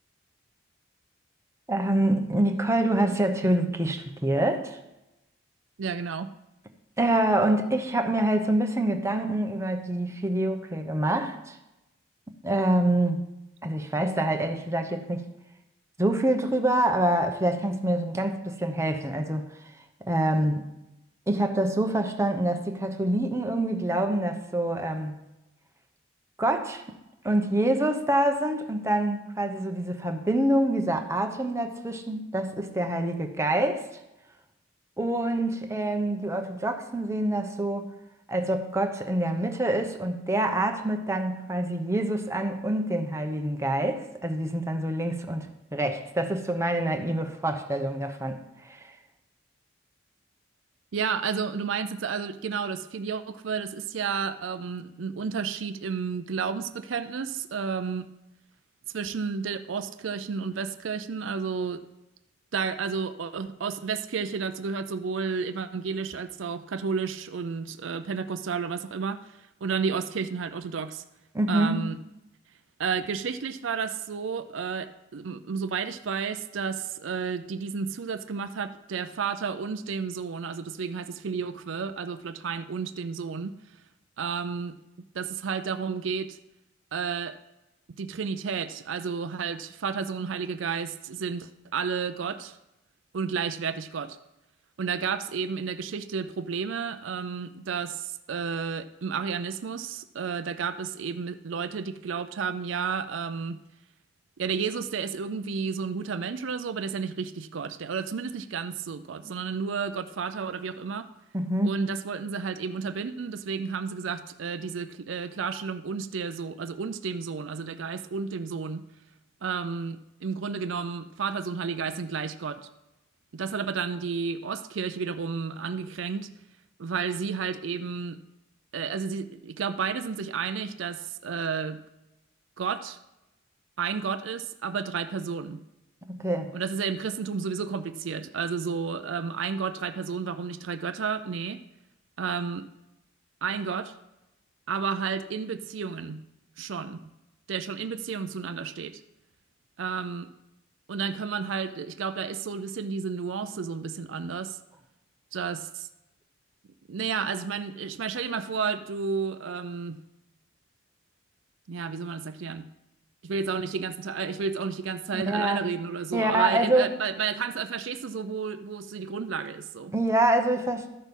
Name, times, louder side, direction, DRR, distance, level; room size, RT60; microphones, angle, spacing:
voice 1, 1.7-4.8 7.0-11.6 12.4-13.3 13.6-15.3 16.0-19.5 20.0-20.6 21.3-25.2 26.4-26.8 27.2-33.9 35.0-37.9 38.3-48.9 71.3-71.9 109.2-109.3 111.3-111.8 136.0-136.5 165.1-165.6 166.1-166.9 169.9-170.9, right 1 dB, 15° right, 5 dB, 0.9 m, -26 dB
voice 2, 5.8-6.3 50.9-58.1 58.9-61.8 62.5-71.0 71.5-72.0 72.8-83.6 84.2-84.8 85.1-86.4 86.9-87.4 88.0-92.6 93.1-94.2 94.8-103.6 104.4-111.1 111.6-118.8 119.4-122.7 123.3-126.3 126.8-128.2 128.7-131.8 132.6-133.0 133.8-135.6 136.5-141.6 142.2-142.7 143.4-144.0 144.7-146.2 146.6-147.0 147.5-149.0 149.8-150.3 150.9-154.6 155.3-155.9 156.9-160.0 161.7-162.7 163.2-169.9, right 5 dB, 75° right, 10 dB, 0.5 m, -31 dB
13.0 x 6.2 x 5.4 m, 0.94 s
head